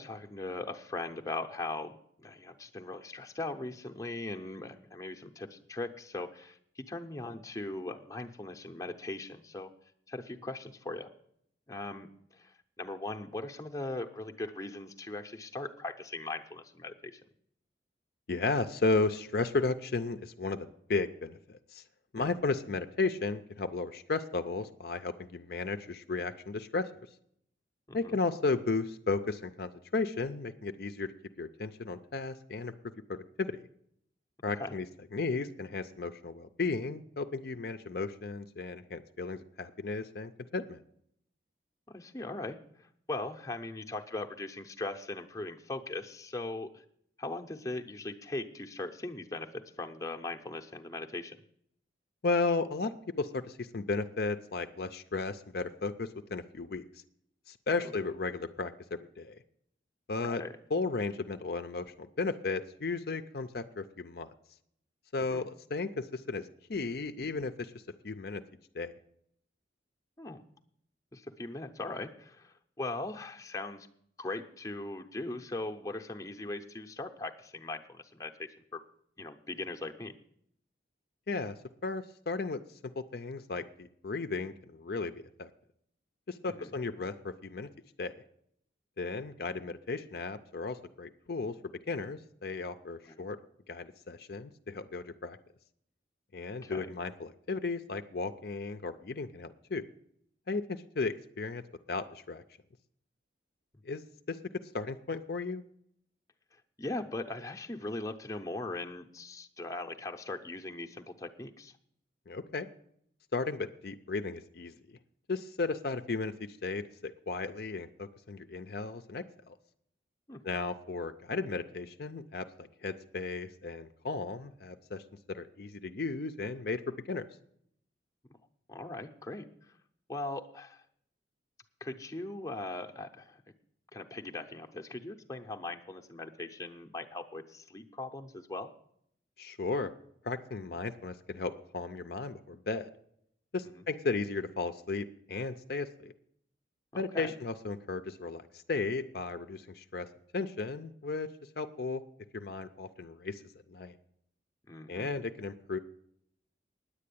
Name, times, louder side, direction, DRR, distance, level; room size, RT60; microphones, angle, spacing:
voice 1, 0.0-9.7 10.1-11.1 11.7-17.2 22.2-22.3 27.9-28.2 34.5-34.7 41.9-42.6 43.1-46.8 47.2-51.4 60.2-60.5 65.2-65.5 70.2-70.4 71.1-73.9 74.2-78.8 79.2-80.1 86.5-86.7 93.1-93.2 96.6-96.9 106.8-111.7 120.3-120.4 128.7-129.5 130.1-130.8 131.8-133.4 133.9-138.7 143.7-143.8 146.9-147.3 154.7-155.1, left 2 dB, 20° left, 3 dB, 0.7 m, -40 dB
voice 2, 18.3-21.8 22.1-26.9 27.9-33.6 34.4-34.9 35.1-40.8 52.2-56.8 57.5-59.4 60.1-60.4 60.7-64.3 65.1-67.7 68.0-68.4 68.7-68.9 81.3-81.6 81.8-82.6 83.0-85.1 85.4-85.5 86.3-87.7 88.0-88.1 89.0-93.4 93.7-95.4 96.3-99.8 100.5-101.6 101.9-102.4 103.8-104.0 104.3-104.4 104.7-105.6 112.3-112.7 113.3-115.0 115.3-119.6 120.4-125.0 125.3-126.8 127.1-127.3 139.4-139.9 140.2-142.9 143.5-146.1 146.9-150.1 150.3-151.3 151.6-152.0 152.3-153.4 153.7-153.9 154.9-155.8, left 3 dB, 55° left, 9 dB, 0.5 m, -34 dB
10.0 x 8.6 x 8.5 m, 0.70 s
head